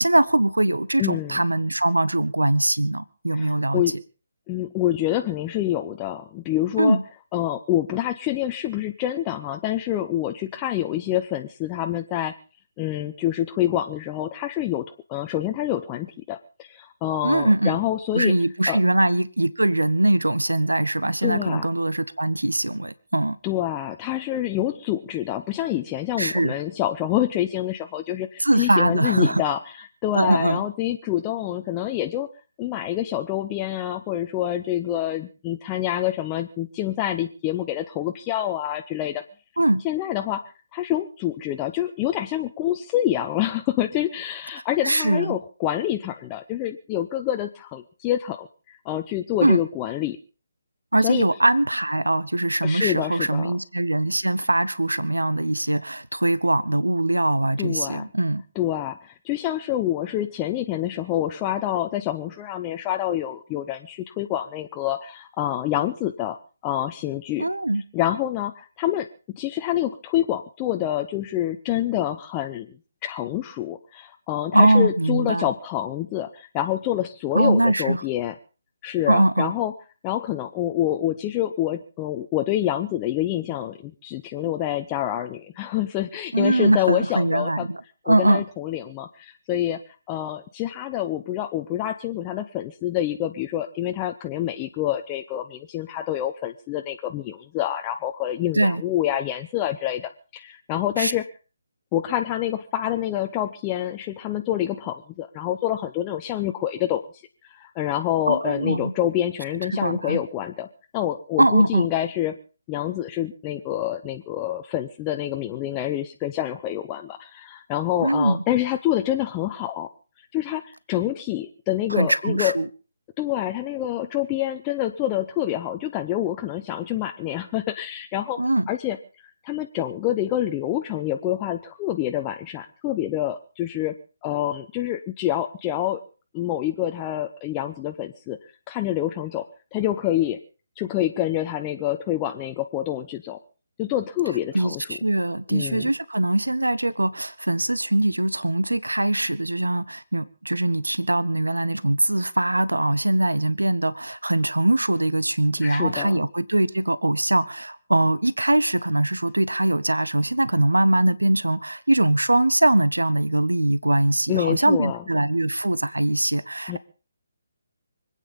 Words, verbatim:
现在会不会有这种他嗯。们双方这种关系呢？有没有了我解？嗯，我觉得肯定是有的。比如说，嗯。呃，我不大确定是不是真的哈，但是我去看有一些粉丝，他们在，嗯，就是推广的时候，他是有团呃，首先他是有团体的。呃，然嗯嗯嗯，后所以，不是你不是呃原来一一个人那种现在是吧？现在可能更对。多的是团体行为，嗯。对，他是有组织的，不像以前像我是。们小时候追星的时候，就是自己喜欢自发的。自己的。对，嗯嗯。然后自己主动，可能也就买一个小周边啊，或者说这个，嗯，参加个什么嗯竞赛的节目，给他投个票啊之类的。嗯。现在的话，他是有组织的，就有点像个公司一样了，就是而且他还有是。管理层儿的，就是有各个的层阶层，呃，去做这个嗯。管理。而且所以有安排啊，就是什么是的时候什么一是的。些人先发出什么样的一些推广的物料啊对，这些，嗯。对。就像是我是前几天的时候，我刷到在小红书上面刷到有有人去推广那个，呃，杨紫的，呃，新剧。嗯。然后呢，他们其实他那个推广做的就是真的很成熟。呃，他是哦，租了小明白。棚子，然后做了所哦，有的那是很周边。是，嗯嗯嗯。然后然后可能我我我其实我呃，我对杨紫的一个印象只停留在《家有儿女》，所以因为是嗯，在我很小时候，她原来的，我跟她是嗯嗯。同龄嘛，所以，呃，其他的我不知道我不大清楚她的粉丝的一个比如说因为她肯定每一个这个明星，她都有粉丝的那个名字啊，然后和应援对。物呀、颜色啊之类的。然后但是是。我看她那个发的那个照片，是他们做了一个棚子，然后做了很多那种向日葵的东西。呃，然后，呃，那种哦，周边全是跟向日葵有关的。那我我估计应嗯嗯嗯。该是杨紫是那个那个粉丝的那个名字应该是跟向日葵有关吧。然后，呃，嗯。但是她做得真的很好，就是它整体的那很个那个成熟。对，它那个周边真的做得特别好，就感觉我可能想要去买那样。然后嗯。而且他们整个的一个流程也规划得特别地完善，特别地就是呃，就是只要只要某一个他杨紫的粉丝看着流程走，他就可以就可以跟着他那个推广那个活动去走，就做得特别地的成熟。确的确，就嗯。是可能现在这个粉丝群体就是从最开始的，就像你就是你提到的那原来那种自发的啊，现在已经变得很成熟的一个群体。然后他也是的。会对这个偶像呃，一开始可能是说对他有加成，现在可能慢慢地变成一种双向的这样的一个利益关系，好没像变得错。越来越复杂一些。嗯。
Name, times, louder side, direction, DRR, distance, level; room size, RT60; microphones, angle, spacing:
voice 1, 0.0-3.8 6.8-7.0 17.2-17.8 18.1-23.4 26.2-26.6 28.4-29.5 30.1-30.6 39.6-39.8 44.8-45.4 49.4-49.6 50.9-58.4 67.4-67.8 74.5-75.5 77.3-78.0 79.1-79.5 86.3-88.4 98.5-98.8 101.0-101.1 108.3-108.9 109.7-110.2 111.4-111.9 118.0-118.4 121.9-122.7 128.4-128.7 144.5-166.8, right 1 dB, 80° right, 17 dB, 0.9 m, -21 dB
voice 2, 1.0-1.4 3.3-3.9 4.5-7.0 7.3-12.3 12.8-18.3 18.7-18.8 21.2-21.7 23.4-32.3 32.6-39.2 39.8-40.4 40.7-50.2 51.0-51.3 52.6-53.5 57.6-58.0 58.6-66.4 66.6-67.5 67.9-72.7 73.0-78.3 78.8-79.7 80.0-87.7 88.1-101.2 101.9-107.2 107.5-110.7 110.9-112.4 112.7-119.9 120.3-122.5 123.2-128.4 128.7-133.9 134.2-136.0 136.3-138.4 138.7-139.5 139.7-140.4 140.8-143.4 143.8-144.9 145.5-145.9 155.6-156.2 164.3-165.0 166.7-166.8, left 13 dB, 20° left, 5 dB, 0.8 m, -27 dB
25.0 x 9.2 x 5.4 m, 0.37 s
figure-of-eight pair, 145°, 0 cm